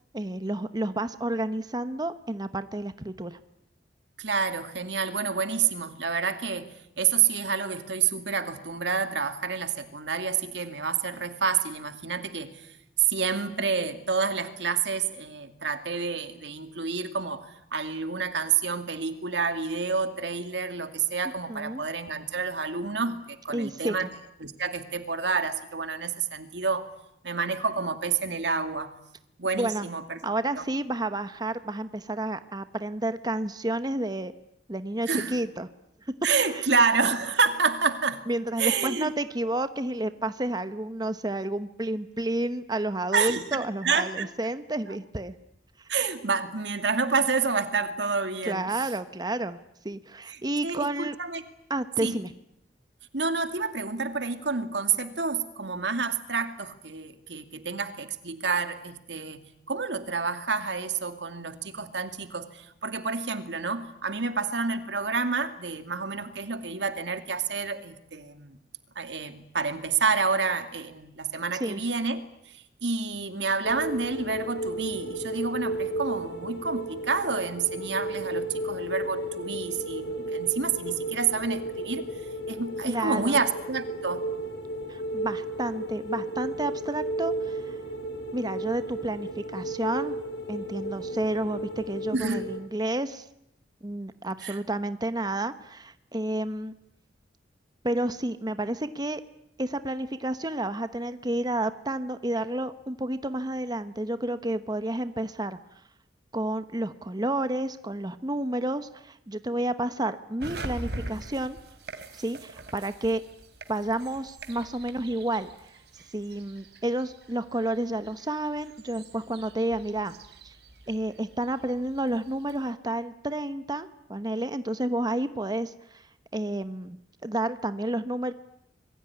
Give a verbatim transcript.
eh, los, los vas organizando en la parte de la escritura. Claro, genial. Bueno, buenísimo. La verdad que eso sí es algo que estoy súper acostumbrada a trabajar en la secundaria, así que me va a ser re fácil. Imagínate que siempre, todas las clases, eh, traté de, de incluir como alguna canción, película, video, trailer, lo que sea, como para Ujú. poder enganchar a los alumnos que, con Y el tema sí, que sea que esté por dar. Así que bueno, en ese sentido me manejo como pez en el agua. bueno, Buenísimo, ahora perfecto. sí vas a bajar, vas a empezar a, a aprender canciones de, de niño chiquito. Claro. Mientras después no te equivoques y le pases algún, no sé, algún plin plin a los adultos, a los adolescentes, ¿viste? Va- mientras no pase eso va a estar todo bien. Claro, claro, sí. Y Che, con... escúchame. Ah, decime. Sí. No, no, te iba a preguntar por ahí con conceptos como más abstractos que, que- que tengas que explicar, este, ¿cómo lo trabajas a eso con los chicos tan chicos? Porque, por ejemplo, ¿no? A mí me pasaron el programa de más o menos qué es lo que iba a tener que hacer, este, eh, para empezar ahora, eh, la semana que Sí, viene, y me hablaban del verbo to be, y yo digo, bueno, pero es como muy complicado enseñarles a los chicos el verbo to be, si encima si ni siquiera saben escribir, es, es como muy claro, abstracto. bastante, bastante abstracto. Mira, yo de tu planificación entiendo cero, vos viste que yo con el inglés mm, absolutamente nada. Em, pero sí, me parece que esa planificación la vas a tener que ir adaptando y darlo un poquito más adelante. Yo creo que podrías empezar con los colores, con los números. Yo te voy a pasar mi planificación, ¿sí? Para que vayamos más o menos igual. Si mm, ellos los colores ya lo saben, yo después cuando te diga, mira, eh, están aprendiendo los números hasta el treinta, ponele, entonces vos ahí podés em, dar también los números,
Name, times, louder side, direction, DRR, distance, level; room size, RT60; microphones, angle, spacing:
voice 1, 0.1-3.4 21.5-21.8 23.5-24.1 29.5-29.9 30.2-34.3 34.7-35.7 36.5-36.6 38.3-45.3 45.8-45.9 48.5-49.6 49.8-51.1 51.7-52.3 71.6-71.8 82.8-83.4 84.9-87.8 88.3-90.2 90.5-93.3 93.8-96.7 97.8-99.2 99.6-105.6 106.3-111.6 112.1-113.2 113.7-115.5 116.1-120.1 120.4-120.5 120.9-127.0 127.2-128.3, right 1 dB, 25° right, 11 dB, 1.0 m, -30 dB
voice 2, 4.2-12.8 13.1-17.4 17.7-24.1 24.4-26.9 27.2-28.9 29.4-30.2 30.6-30.7 35.1-35.4 36.2-38.2 38.6-39.1 43.1-44.3 45.9-48.9 50.3-51.4 52.0-52.2 53.1-68.6 69.0-72.2 72.5-82.1 82.5-84.2 92.1-92.4 94.4-94.6, right 5 dB, 85° right, 9 dB, 2.4 m, -28 dB
sound 1, 73.6-92.6, right 1 dB, 75° left, 5.6 m, -34 dB
sound 2, 110.4-122.7, right 2 dB, 65° right, 3.2 m, -44 dB
26.5 x 22.5 x 9.8 m, 0.78 s
head